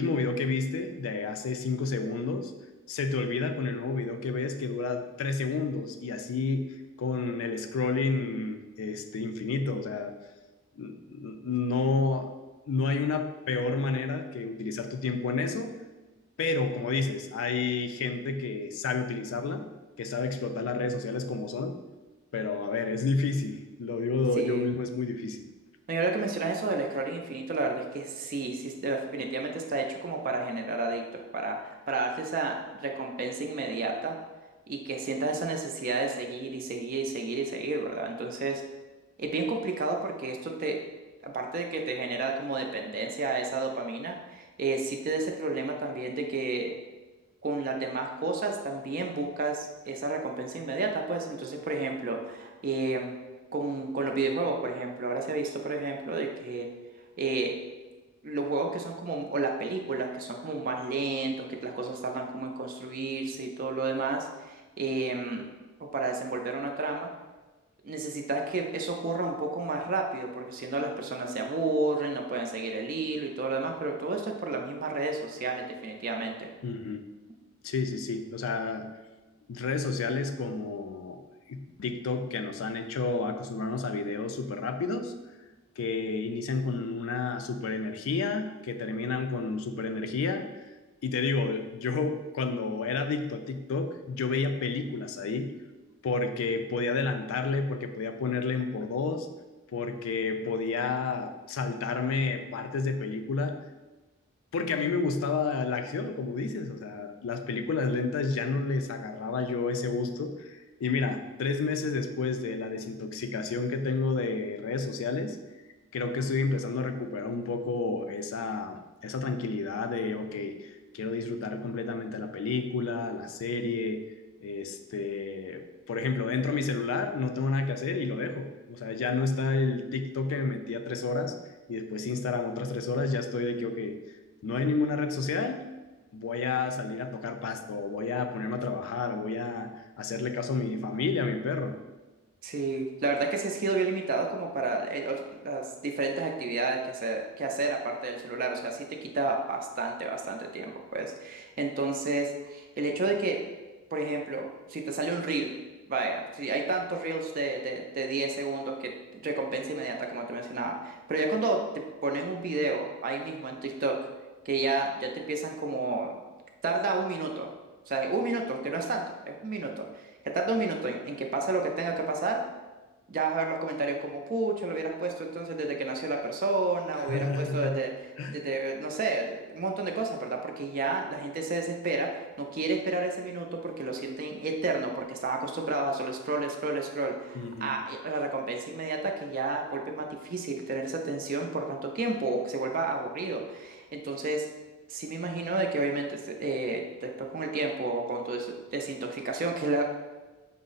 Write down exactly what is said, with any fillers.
mismo video que viste de hace cinco segundos se te olvida con el nuevo video que ves que dura tres segundos y así con el scrolling este, infinito. O sea, no, no hay una peor manera que utilizar tu tiempo en eso, pero como dices, hay gente que sabe utilizarla, que sabe explotar las redes sociales como son, pero a ver, es difícil, lo digo sí. yo mismo, es muy difícil. No, yo lo que mencionas eso del scrolling infinito, la verdad es que sí, sí, definitivamente está hecho como para generar adictos, para, para darte esa recompensa inmediata y que sientas esa necesidad de seguir y seguir y seguir y seguir, ¿verdad? Entonces, es bien complicado porque esto te, aparte de que te genera como dependencia a esa dopamina, eh, sí te da ese problema también de que con las demás cosas también buscas esa recompensa inmediata, pues. Entonces, por ejemplo, eh, con, con los videojuegos, por ejemplo, ahora se ha visto, por ejemplo, de que eh, los juegos que son como, o las películas que son como más lentos, que las cosas tardan como en construirse y todo lo demás, eh, o para desenvolver una trama, necesitas que eso ocurra un poco más rápido, porque si no las personas se aburren, no pueden seguir el hilo y todo lo demás, pero todo esto es por las mismas redes sociales, definitivamente. Uh-huh. Sí, sí, sí, o sea, redes sociales como TikTok que nos han hecho acostumbrarnos a videos súper rápidos, que inician con una súper energía, que terminan con súper energía. Y te digo, yo cuando era adicto a TikTok, yo veía películas ahí, porque podía adelantarle, porque podía ponerle en por dos, porque podía saltarme partes de película, porque a mí me gustaba la acción, como dices, o sea, las películas lentas ya no les agarraba yo ese gusto. Y mira, tres meses después de la desintoxicación que tengo de redes sociales, creo que estoy empezando a recuperar un poco esa, esa tranquilidad de, ok, quiero disfrutar completamente la película, la serie. Este, por ejemplo, entro a mi celular, no tengo nada que hacer y lo dejo. O sea, ya no está el TikTok que me metía tres horas y después Instagram otras tres horas. Ya estoy de que, ok, no hay ninguna red social, voy a salir a tocar pasto, voy a ponerme a trabajar, voy a hacerle caso a mi familia, a mi perro. Sí, la verdad que sí ha sido bien limitado como para las diferentes actividades que hacer, que hacer aparte del celular. O sea, sí te quita bastante, bastante tiempo, pues. Entonces, el hecho de que, por ejemplo, si te sale un reel, vaya, si hay tantos reels de, de, de diez segundos que recompensa inmediata, como te mencionaba, pero ya cuando te ponen un video ahí mismo en TikTok, que ya, ya te empiezan como, tarda un minuto, o sea, un minuto, que no es tanto, es un minuto, que tarda un minuto en, en que pasa lo que tenga que pasar, ya vas a ver los comentarios como, pucho, lo hubieras puesto entonces desde que nació la persona, o hubieras puesto desde, desde, no sé, un montón de cosas, ¿verdad? Porque ya la gente se desespera, no quiere esperar ese minuto porque lo sienten eterno, porque están acostumbrados a solo scroll, scroll, scroll, uh-huh. a la recompensa inmediata, que ya vuelve más difícil tener esa atención por tanto tiempo, o que se vuelva aburrido. Entonces, sí me imagino de que obviamente eh, después con el tiempo, con tu des- desintoxicación, que es la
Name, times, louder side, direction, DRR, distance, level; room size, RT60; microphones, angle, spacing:
voice 1, 0.0-2.5 2.9-10.1 10.8-12.3 12.7-15.7 16.4-19.6 20.0-21.8 22.3-25.4 76.6-77.0 77.6-78.9 79.5-81.2 81.5-85.1 85.8-90.5 91.0-95.5 96.0-99.3 99.7-103.6 104.5-115.4 115.9-124.0 124.4-131.3 131.7-134.0 134.4-135.6 136.1-139.7 140.0-141.8 177.0-177.8 178.2-178.4 187.3-187.7, left 4 dB, 70° left, 8 dB, 0.4 m, -30 dB
voice 2, 25.9-34.2 34.7-38.6 39.2-40.8 41.2-46.7 47.4-53.1 53.5-56.7 57.2-57.5 58.2-65.5 65.9-67.1 67.8-76.5 142.4-153.4 153.9-155.5 155.9-164.0 164.5-166.1 166.6-167.5 167.9-172.4 173.1-177.9 178.3-194.5 194.9-199.8, right 3 dB, 40° right, 3 dB, 0.4 m, -31 dB
5.3 x 2.0 x 3.8 m, 1.2 s
head